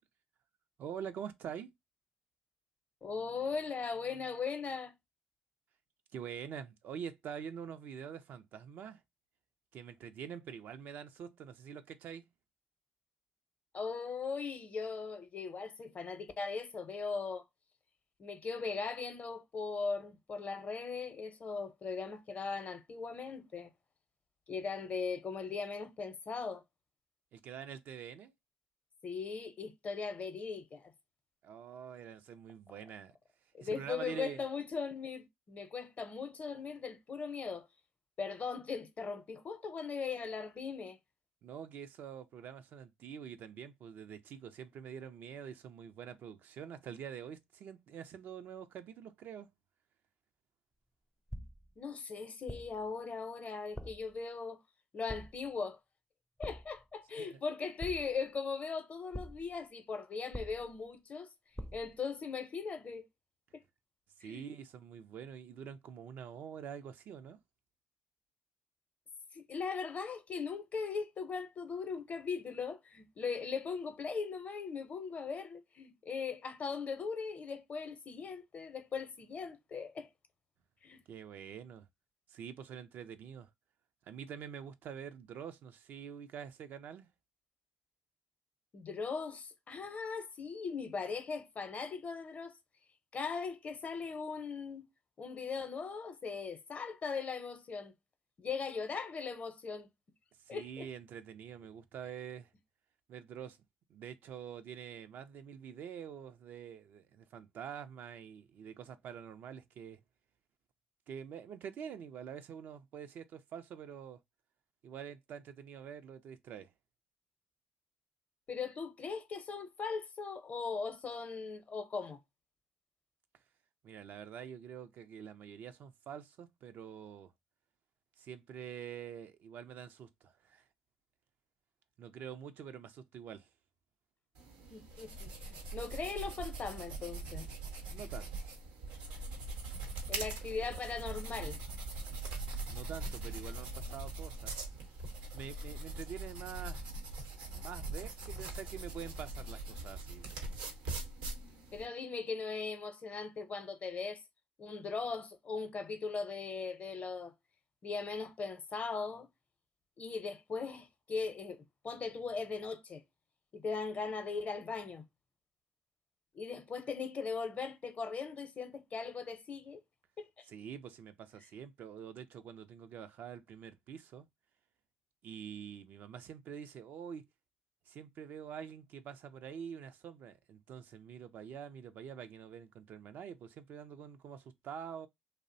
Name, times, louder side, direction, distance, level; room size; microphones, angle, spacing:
voice 1, 0.8-1.7 6.1-9.0 9.7-12.3 27.3-28.3 31.4-33.1 33.6-34.4 41.4-49.5 57.1-57.4 64.2-67.4 81.1-81.9 82.3-83.5 84.0-87.1 100.4-102.5 103.1-103.6 103.9-110.0 111.1-114.2 114.8-116.7 123.8-127.3 128.2-130.6 132.0-133.5 137.9-138.3 142.7-144.6 145.3-146.8 147.5-150.4 170.5-174.3 175.2-177.2 177.9-185.1, right 8 dB, 65° right, 0.4 m, -46 dB
voice 2, 3.0-4.9 13.7-17.4 18.2-23.7 24.5-26.6 29.0-30.9 33.5-37.7 38.2-41.0 51.8-54.6 54.9-55.8 56.4-61.3 61.7-63.1 64.2-64.4 69.3-80.1 80.8-81.0 88.7-92.5 93.1-94.9 95.2-97.9 98.4-99.9 100.5-100.9 118.5-122.2 134.7-137.5 140.1-141.6 151.7-154.2 154.6-157.3 157.8-159.3 160.0-163.0 163.5-165.0 166.3-169.8 170.2-170.4, left 5 dB, 45° left, 0.6 m, -39 dB
sound 1, 51.3-51.8 52.5-52.9 53.7-54.1 55.1-55.5 56.4-56.8 57.8-58.4 59.1-59.6 60.3-60.9 61.6-62.0, equal, ahead, 0.4 m, -45 dB
sound 2, 134.4-151.8, right 2 dB, 85° right, 0.7 m, -42 dB
2.6 x 2.0 x 2.5 m
supercardioid pair, 55°, 3 cm